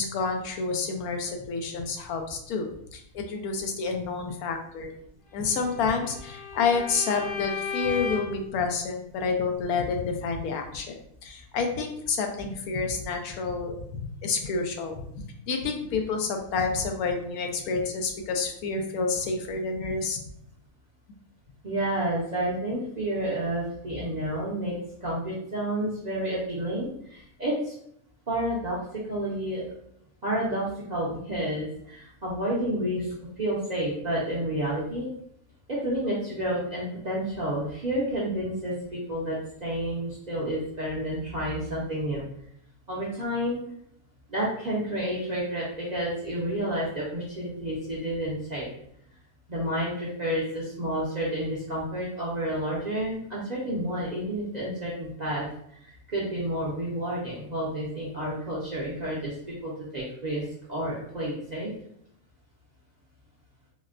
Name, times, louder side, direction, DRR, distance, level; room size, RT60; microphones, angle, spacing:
voice 1, 0.0-4.9 5.3-11.0 11.2-13.8 14.2-20.2, left 4 dB, 85° left, 4 dB, 1.0 m, -29 dB
Bowed string instrument, 5.4-8.5, left 5 dB, 50° left, 0.7 m, -35 dB
voice 2, 21.6-24.8 25.0-27.7 28.3-28.8 29.1-29.6 30.2-35.1 35.7-42.2 42.9-43.6 44.3-48.7 49.5-55.5 55.8-60.4 60.7-61.7, right 1 dB, 45° right, -6 dB, 0.5 m, -30 dB
4.1 x 2.1 x 2.4 m, 0.70 s
omnidirectional pair, 1.5 m